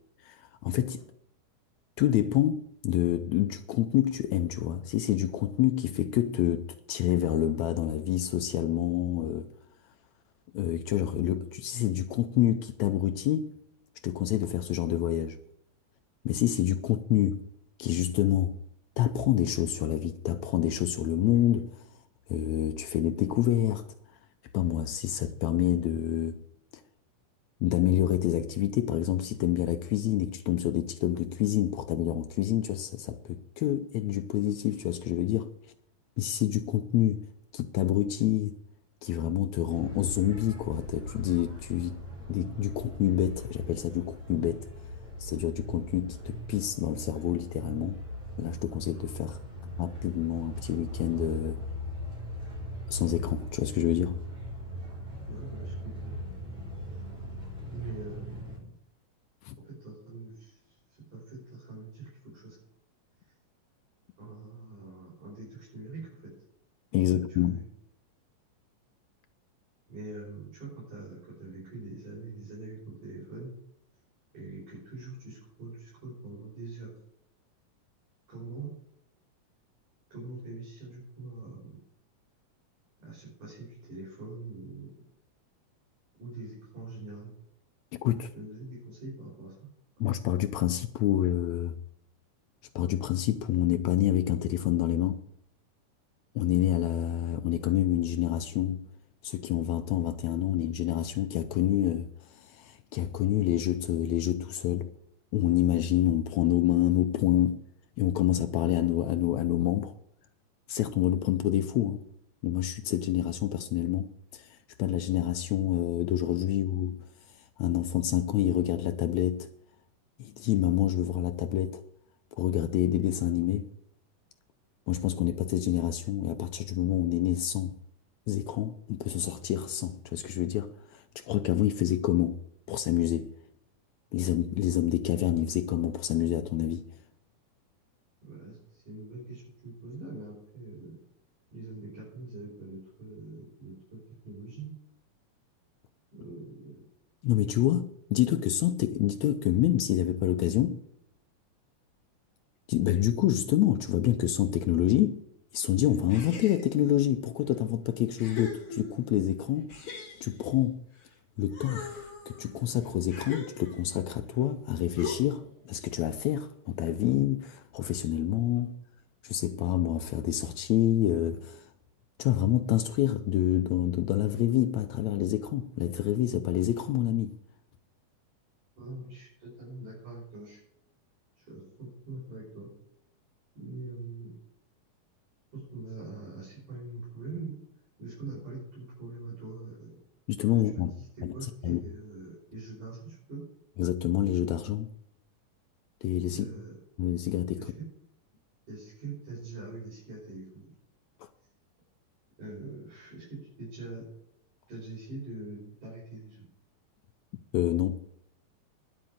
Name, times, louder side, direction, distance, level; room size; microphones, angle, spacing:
voice 1, 0.2-1.0 2.0-9.5 10.5-13.5 14.0-15.4 16.3-17.5 17.8-18.6 19.0-21.8 22.3-23.9 24.5-26.4 27.6-35.6 36.2-37.3 37.5-38.6 39.0-42.0 42.3-44.7 45.2-48.0 48.4-49.4 49.8-51.6 52.9-54.2 59.4-59.6 66.9-67.6 88.0-88.3 90.0-91.8 92.8-95.2 96.4-98.9 99.2-104.9 105.3-107.6 108.0-109.9 110.7-112.0 112.4-117.0 117.6-119.5 120.2-121.8 122.4-123.7 124.9-127.8 128.3-132.4 132.7-133.3 134.1-136.9 147.2-150.8 152.7-155.2 155.5-159.8 160.2-160.8 161.4-161.9 162.3-168.7 169.2-171.7 172.2-177.4 190.3-190.9 191.2-191.3 191.6-191.8 193.8-194.9 196.0-196.4 197.0-197.7 201.2-201.3 207.5-208.0, left 12 dB, 85° left, 1.6 m, -27 dB
sound 1, 39.7-58.6, left 1 dB, 15° right, 3.5 m, -39 dB
voice 2, 55.3-56.1 57.7-58.7 59.6-60.8 61.1-62.6 64.2-66.3 67.1-67.6 69.9-73.5 74.3-76.9 78.3-78.7 80.1-81.8 83.0-84.9 86.2-87.3 88.3-89.6 138.2-141.0 141.5-144.7 146.1-146.8 178.8-180.6 181.4-182.7 183.6-184.3 185.5-187.5 188.0-190.0 190.5-193.4 196.3-196.7 197.6-197.7 198.7-200.7 202.4-204.0 204.7-206.5, right 3 dB, 70° right, 7.2 m, -43 dB
sound 2, 156.1-157.0 157.6-157.7 158.2-159.2 159.7-161.1 161.5-164.0 165.0-165.5, left 5 dB, 60° left, 3.3 m, -41 dB
11.0 x 7.8 x 7.3 m
omnidirectional pair, 3.7 m